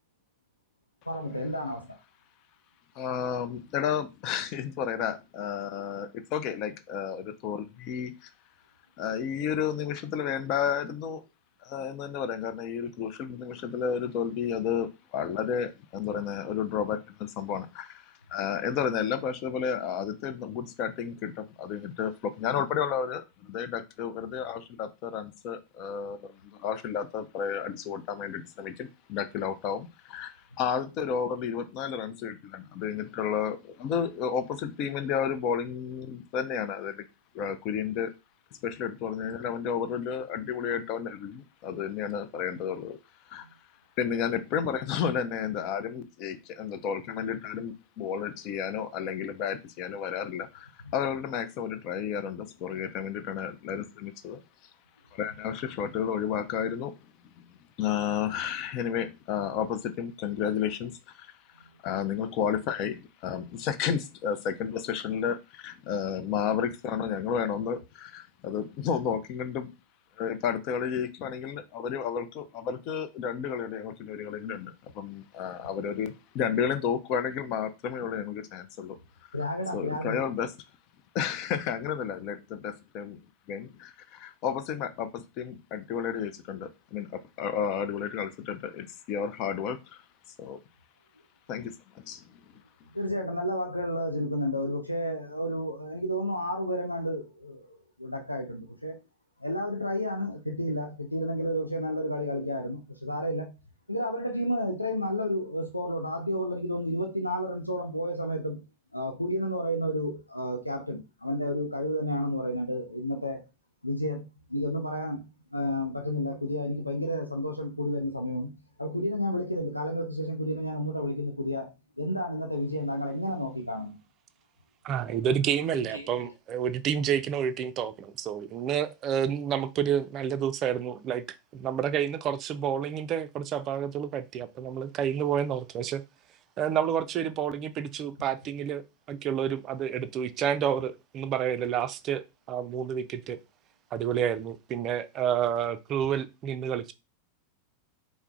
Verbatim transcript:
എന്താണ് അവസ്ഥ? എടാ എന്ത് പറയാ, ഇറ്റ്സ് ഓക്കെ. ലൈക്ക് ഒരു തോൽവി ഈ ഒരു നിമിഷത്തിൽ വേണ്ടായിരുന്നു എന്ന് തന്നെ പറയാം. കാരണം ഈ ഒരു ക്രൂഷ്യൽ നിമിഷത്തിലെ ഒരു തോൽവി അത് വളരെ എന്താ പറയുന്ന ഒരു ഡ്രോബാക്ക് കിട്ടുന്ന സംഭവമാണ്. എന്താ പറയുന്നത്, എല്ലാ പ്രാവശ്യത്തെ പോലെ ആദ്യത്തെ ഗുഡ് സ്റ്റാർട്ടിങ് കിട്ടും, അത് കഴിഞ്ഞിട്ട് ഫ്ലോപ്പ്. ഞാൻ ഉൾപ്പെടെയുള്ളവർ വെറുതെ ഡക്ക് വെറുതെ ആവശ്യമില്ലാത്ത റൺസ് ആവശ്യമില്ലാത്ത കുറെ അടിച്ചു കൂട്ടാൻ വേണ്ടിയിട്ട് ശ്രമിക്കും, ഡക്കിൽ ഔട്ടാവും. ആദ്യത്തെ ഒരു ഓവറിൽ ഇരുപത്തിനാല് റൺസ് കിട്ടിയതാണ്. അത് കഴിഞ്ഞിട്ടുള്ള അത് ഓപ്പോസിറ്റ് ടീമിന്റെ ആ ഒരു ബോളിംഗ് തന്നെയാണ്. അതായത് കുര്യന്റെ സ്പെഷ്യൽ എടുത്തു പറഞ്ഞു കഴിഞ്ഞാൽ അവന്റെ ഓവറിൽ അടിപൊളിയായിട്ട് അവൻ എറിഞ്ഞു, അത് തന്നെയാണ് പറയേണ്ടതുള്ളത്. പിന്നെ ഞാൻ എപ്പോഴും പറയുന്ന പോലെ തന്നെ എന്താ ആരും ജയിക്കാൻ എന്താ തോൽക്കാൻ വേണ്ടിയിട്ട് ആരും ബോൾ ചെയ്യാനോ അല്ലെങ്കിൽ ബാറ്റ് ചെയ്യാനോ വരാറില്ല. അവരവരുടെ മാക്സിമം ഒരു ട്രൈ ചെയ്യാറുണ്ട്. സ്കോർ കയറ്റാൻ വേണ്ടിയിട്ടാണ് എല്ലാവരും ശ്രമിച്ചത്. കുറെ അനാവശ്യ ഷോട്ടുകൾ ഒഴിവാക്കായിരുന്നു. എനിവേ ഓപ്പോസിറ്റ് ടീം കൺഗ്രാജുലേഷൻസ്, നിങ്ങൾ ക്വാളിഫൈ ആയി. സെക്കൻഡ് സെക്കൻഡ് പൊസിഷനിൽ മാവറിക്സ് ആണോ ഞങ്ങൾ വേണമെന്ന് അത് നോക്കി കണ്ടും ഇപ്പം അടുത്ത കളി ജയിക്കുവാണെങ്കിൽ അവർ അവർക്ക് അവർക്ക് രണ്ട് കളിയുടെ ഞങ്ങൾക്ക് ഒരു കളിയുടെ ഉണ്ട്. അപ്പം അവരൊരു രണ്ട് കളിയും തോക്കുവാണെങ്കിൽ മാത്രമേ ഉള്ളൂ ഞങ്ങൾക്ക് ചാൻസ് ഉള്ളൂ. So try your best. അങ്ങനെയൊന്നുമില്ല, let the best team win. Opposite opposite team അടിപൊളിയായിട്ട് ജയിച്ചിട്ടുണ്ട്. ഐ മീൻ അടിപൊളിയായിട്ട് കളിച്ചിട്ടുണ്ട്. It's your hard work. So thank you so much. തീർച്ചയായിട്ടും നല്ല വാക്കുകൾ ചുരുക്കുന്നുണ്ട്. ഒരു പക്ഷേ ഒരു എനിക്ക് തോന്നുന്നു ആറ് പേരെ കണ്ട് ഡക്കായിട്ടുണ്ട്. പക്ഷേ എല്ലാം ഒരു ട്രൈ ആണ്, കിട്ടിയില്ല. കിട്ടിയിരുന്നെങ്കിൽ പക്ഷേ നല്ലൊരു കളി കളിക്കാമായിരുന്നു. പക്ഷെ സാരമില്ല. എങ്കിലും അവരുടെ ടീം ഇത്രയും നല്ലൊരു സ്കോറിലോട്ട് ആദ്യ ഓവറിൽ എനിക്ക് തോന്നുന്നു ഇരുപത്തിനാല് റൺസോളം പോയ സമയത്തും കുര്യൻ എന്ന് പറയുന്ന ഒരു ക്യാപ്റ്റൻ അവന്റെ ഒരു കഴിവ് തന്നെയാണെന്ന് പറയുന്നുണ്ട് ഇന്നത്തെ വിജയം. എനിക്കൊന്നും പറയാൻ പറ്റുന്നില്ല. കുര്യ എനിക്ക് ഭയങ്കര സന്തോഷം കൂടി വരുന്ന സമയമാണ്. അപ്പോൾ കുര്യനെ ഞാൻ വിളിക്കുന്നുണ്ട്, കാലങ്ങൾക്ക് ശേഷം കുര്യനെ ഞാൻ ഒന്നുകൂടെ വിളിക്കുന്നു. കുര്യ, എന്താണ് ഇന്നത്തെ വിജയം താങ്കൾ എങ്ങനെ നോക്കി കാണുന്നു? ആ ഇതൊരു ഗെയിം അല്ലേ, അപ്പം ഒരു ടീം ജയിക്കണം ഒരു ടീം തോക്കണം. സോ ഇന്ന് നമുക്കൊരു നല്ല ദിവസമായിരുന്നു. ലൈക്ക് നമ്മുടെ കയ്യിൽ നിന്ന് കുറച്ച് ബോളിങ്ങിന്റെ കുറച്ച് അപാകതകൾ പറ്റി, അപ്പൊ നമ്മൾ കയ്യിൽ നിന്ന് പോയെന്ന് ഓർത്തു. പക്ഷെ നമ്മൾ കുറച്ച് പേര് ബോളിങ്ങിൽ പിടിച്ചു, ബാറ്റിങ്ങിൽ ഒക്കെയുള്ളവരും അത് എടുത്തു. ഇച്ചാൻഡ് ഓവർ ഒന്നും പറയാനില്ല, ലാസ്റ്റ് മൂന്ന് വിക്കറ്റ് അടിപൊളിയായിരുന്നു. പിന്നെ ക്രൂവൽ നിന്ന് കളിച്ചു.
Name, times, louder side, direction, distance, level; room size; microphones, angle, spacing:
voice 1, 1.1-2.0 79.3-80.2 92.9-99.0 99.4-103.5 103.9-108.6 108.9-113.5 113.8-118.5 118.8-123.9 125.9-126.3, equal, 85° left, 0.5 m, -31 dB
voice 2, 3.0-8.3 9.0-11.2 11.6-37.0 37.3-38.1 38.6-43.0 43.3-43.5 44.0-54.4 55.1-57.0 57.4-57.5 57.8-61.3 61.8-69.7 70.2-79.0 79.7-80.6 81.1-83.2 83.5-89.8 90.4-90.6 91.5-92.6, left 8 dB, 40° left, 0.5 m, -32 dB
voice 3, 124.8-131.2 131.5-136.0 136.6-138.8 139.1-143.4 143.9-146.9, right 8 dB, 35° right, 0.4 m, -29 dB
4.5 x 2.1 x 3.6 m
figure-of-eight pair, 90°, 0 cm